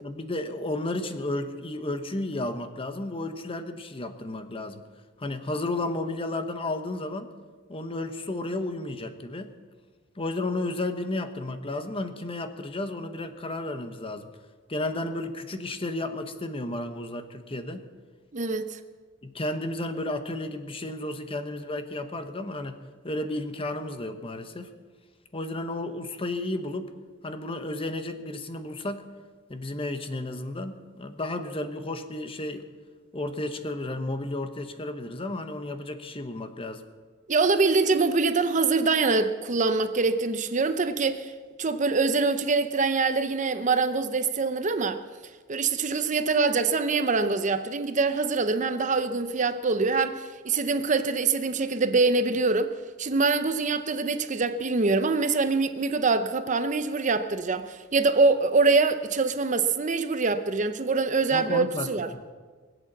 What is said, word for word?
Bir de onlar için öl- ölçüyü iyi almak lazım. Bu ölçülerde bir şey yaptırmak lazım. Hani hazır olan mobilyalardan aldığın zaman onun ölçüsü oraya uymayacak gibi. O yüzden onu özel birine yaptırmak lazım. Hani kime yaptıracağız ona bir karar vermemiz lazım. Genelde hani böyle küçük işleri yapmak istemiyor marangozlar Türkiye'de. Evet. Kendimiz hani böyle atölye gibi bir şeyimiz olsa kendimiz belki yapardık ama hani öyle bir imkanımız da yok maalesef. O yüzden hani o ustayı iyi bulup hani buna özenecek birisini bulsak e, bizim ev için en azından daha güzel bir hoş bir şey ortaya çıkarabilir. Hani mobilya ortaya çıkarabiliriz ama hani onu yapacak kişiyi bulmak lazım. Ya olabildiğince mobilyadan hazırdan yana kullanmak gerektiğini düşünüyorum. Tabii ki çok böyle özel ölçü gerektiren yerleri yine marangoz desteği alınır ama böyle işte çocuk odasına yatak alacaksam niye marangozu yaptırayım? Gider hazır alırım. Hem daha uygun fiyatlı oluyor. Hem istediğim kalitede istediğim şekilde beğenebiliyorum. Şimdi marangozun yaptırdığı ne çıkacak bilmiyorum ama mesela mik- mikrodalga kapağını mecbur yaptıracağım. Ya da o oraya çalışma masasını mecbur yaptıracağım. Çünkü oranın özel Bak bir onu ölçüsü var.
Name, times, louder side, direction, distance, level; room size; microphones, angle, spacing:
voice 1, 0.0-4.8 5.2-7.3 7.7-9.5 10.2-14.3 14.7-17.8 19.2-22.8 23.0-24.7 25.3-26.9 27.2-29.1 29.5-32.7 33.1-36.8 61.3-62.2, left 2 dB, 30° left, 1.0 m, -32 dB
voice 2, 18.3-18.8 37.3-41.3 41.6-45.0 45.5-52.7 53.0-62.1, right 4 dB, 40° right, 0.7 m, -24 dB
21.0 x 8.2 x 7.3 m
head